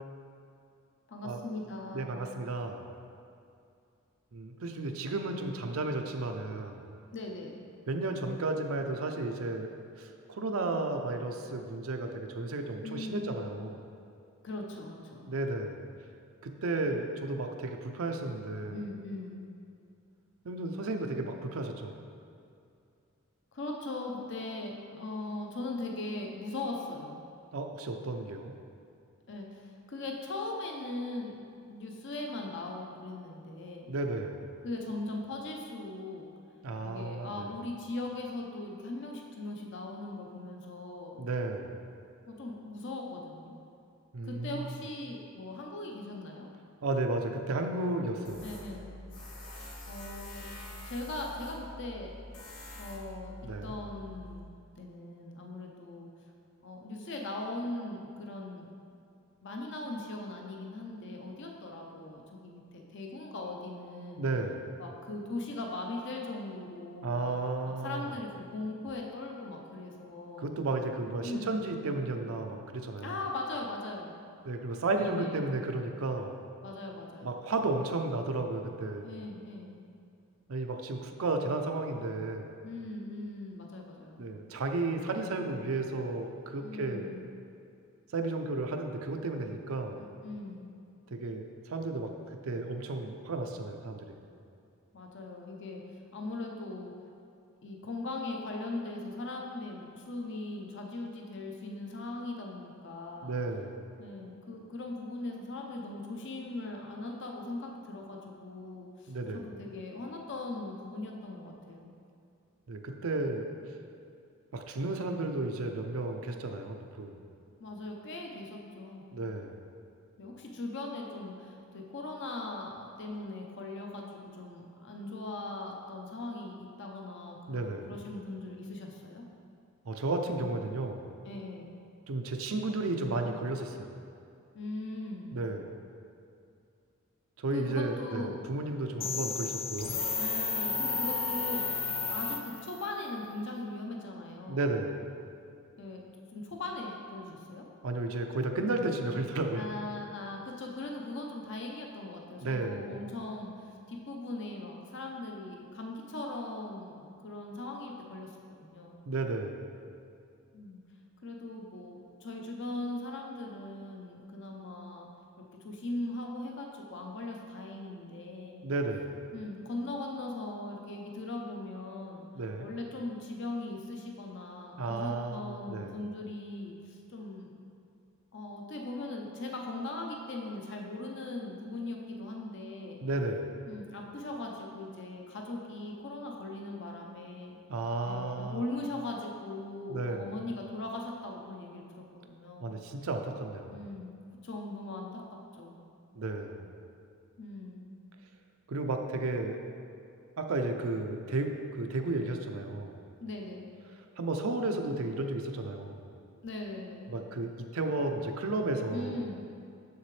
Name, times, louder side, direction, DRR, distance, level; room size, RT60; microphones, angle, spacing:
voice 1, 1.1-2.1 7.1-7.6 12.8-13.3 14.4-15.3 18.7-19.5 23.5-27.2 29.3-31.4 31.7-33.9 34.6-36.2 36.8-41.2 42.3-43.5 44.2-46.5 48.4-48.9 49.8-50.5 50.8-52.1 52.8-54.4 54.8-56.1 56.6-58.7 59.4-64.2 64.8-67.3 67.6-70.5 71.2-71.6 73.0-74.1 74.9-75.5 76.6-77.4 79.0-79.8 82.6-84.2 86.6-87.2 89.9-90.7 94.9-95.8 96.1-96.9 97.6-103.4 104.0-111.9 117.6-119.0 120.2-127.6 127.9-129.2 131.2-131.8 134.5-135.3 137.5-138.4 139.0-139.2 140.2-141.7 142.1-144.6 145.8-146.0 146.3-147.7 149.5-158.3 158.6-159.0 160.5-160.8 161.2-165.1 165.6-168.6 169.3-172.2 172.6-177.5 178.3-183.0 183.7-187.6 188.0-192.7 193.7-194.1 194.4-195.8 197.4-197.9 203.2-203.7 206.4-207.1 208.9-209.5, left 2 dB, 60° left, 1 dB, 0.7 m, -40 dB
voice 2, 1.9-2.9 4.3-6.8 7.9-9.7 10.0-13.8 15.3-15.9 16.4-18.8 20.4-22.0 27.5-28.5 33.9-34.5 36.6-37.5 41.2-41.8 44.1-44.7 46.8-48.5 53.4-53.7 64.2-64.6 67.0-68.1 70.4-73.1 74.5-76.4 77.2-79.1 80.5-82.6 84.2-87.1 88.1-90.1 91.1-92.1 92.4-94.2 103.2-103.8 109.1-109.4 112.7-113.5 114.5-117.2 119.1-119.6 127.5-127.9 129.9-131.1 132.1-134.0 135.3-135.7 137.4-140.0 144.5-145.0 147.8-149.6 152.4-152.8 159.1-159.7 168.6-169.2 172.4-172.7 174.8-175.9 183.0-183.5 187.7-188.7 189.9-190.3 192.6-193.7 196.1-196.7 198.7-199.6 200.4-203.0 204.2-206.0 207.1-209.3, right 2 dB, 80° right, 4 dB, 0.6 m, -33 dB
Tools, 48.2-54.4, left 1 dB, 85° left, 1.5 m, -46 dB
sound 1, 139.0-142.9, left 5 dB, 25° left, 0.5 m, -32 dB
7.0 x 6.8 x 3.2 m, 2.5 s
head